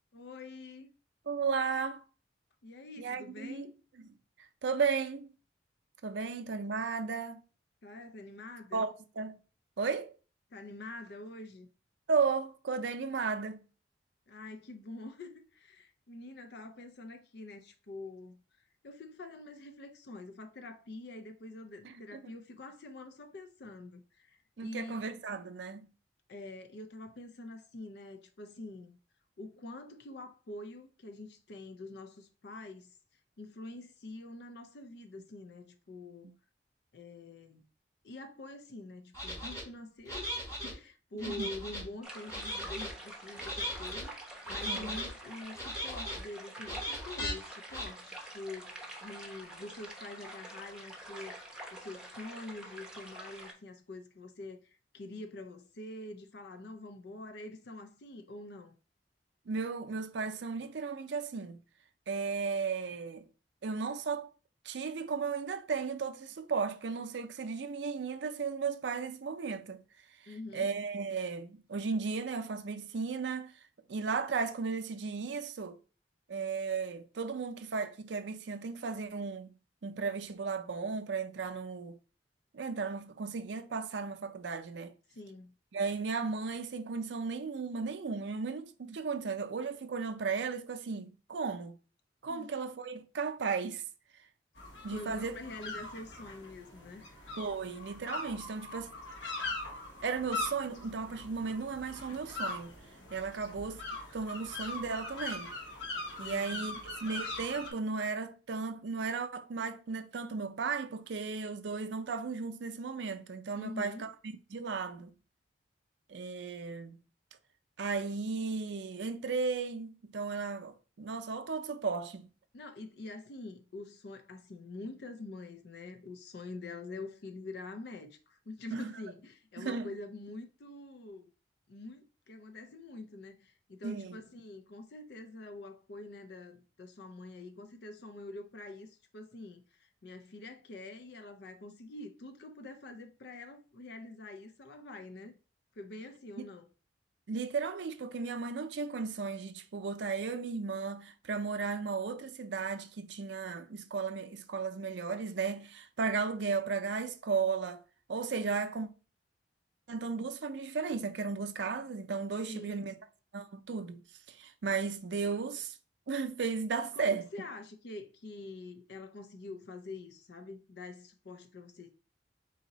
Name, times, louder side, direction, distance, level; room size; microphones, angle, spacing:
voice 1, 0.1-0.9 2.6-3.7 7.8-8.9 10.5-11.7 14.3-18.4 18.8-25.0 26.3-29.0 29.4-33.0 33.4-36.3 36.9-37.7 38.0-58.8 70.3-70.7 85.1-85.5 92.3-92.5 94.9-97.1 106.2-106.8 113.5-114.1 122.5-131.3 131.7-145.3 145.7-146.7 162.5-162.8 166.9-171.9, left 2 dB, 65° left, 0.5 m, -46 dB
voice 2, 1.3-2.0 3.0-3.7 4.0-4.1 4.4-5.3 6.0-7.4 8.7-9.4 9.8-10.1 12.1-13.6 21.8-22.2 24.6-25.9 36.2-36.3 41.3-41.5 44.7-45.0 59.5-61.6 62.1-63.3 63.6-64.3 64.6-69.8 70.2-73.5 73.9-75.8 76.3-79.5 79.8-82.0 82.5-84.9 85.7-91.8 92.2-93.8 94.8-95.4 97.4-98.9 100.0-102.7 103.1-103.8 104.1-105.5 106.2-115.1 116.1-117.0 117.8-122.3 128.7-128.9 129.6-129.9 133.8-134.2 146.4-146.5 147.3-157.8 158.1-158.9 159.9-163.0 163.3-164.0 164.3-165.8 166.1-167.3, right 5 dB, 80° right, 0.5 m, -35 dB
sound 1, 39.1-39.6 40.1-40.7 41.2-41.8 42.3-42.9 43.4-44.0 44.5-45.1 45.5-46.2 46.6-47.3 47.7-47.8, equal, 20° left, 1.5 m, -38 dB
sound 2, 42.0-53.5, right 1 dB, 5° right, 0.8 m, -47 dB
sound 3, 94.6-107.7, left 2 dB, 85° left, 1.2 m, -41 dB
4.1 x 2.7 x 3.9 m
head